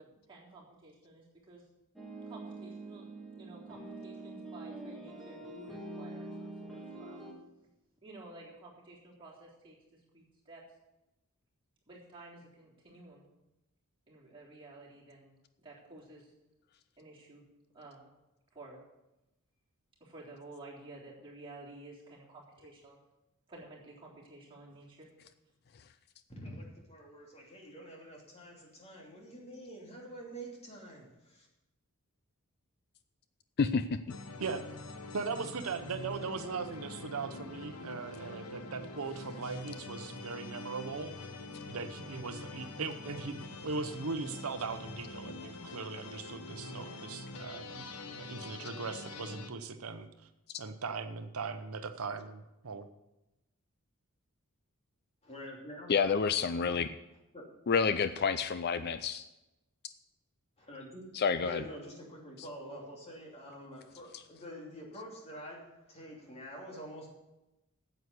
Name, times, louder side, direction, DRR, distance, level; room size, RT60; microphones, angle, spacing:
voice 1, 0.0-1.6 2.3-3.1 3.3-7.2 8.0-9.8 10.1-10.7 11.9-13.3 14.1-16.3 17.0-17.4 17.7-18.0 18.5-18.8 20.0-23.0 23.5-25.1, right 2 dB, 25° right, -6 dB, 3.5 m, -52 dB
sound 1, 2.0-7.3, right 2 dB, ahead, 2.1 m, -45 dB
voice 2, 26.3-31.5 55.2-56.0 57.3-57.4 60.6-61.1 61.4-67.1, equal, 30° left, -1 dB, 2.8 m, -47 dB
sound 2, 34.1-49.5, left 2 dB, 85° left, 1.1 m, -45 dB
voice 3, 35.1-41.1 41.7-50.1 50.6-52.9, right 4 dB, 75° right, 9 dB, 0.8 m, -39 dB
voice 4, 55.9-56.9 57.7-59.3 61.1-61.6, left 5 dB, 45° left, 12 dB, 0.4 m, -29 dB
9.3 x 8.0 x 8.4 m, 0.97 s
head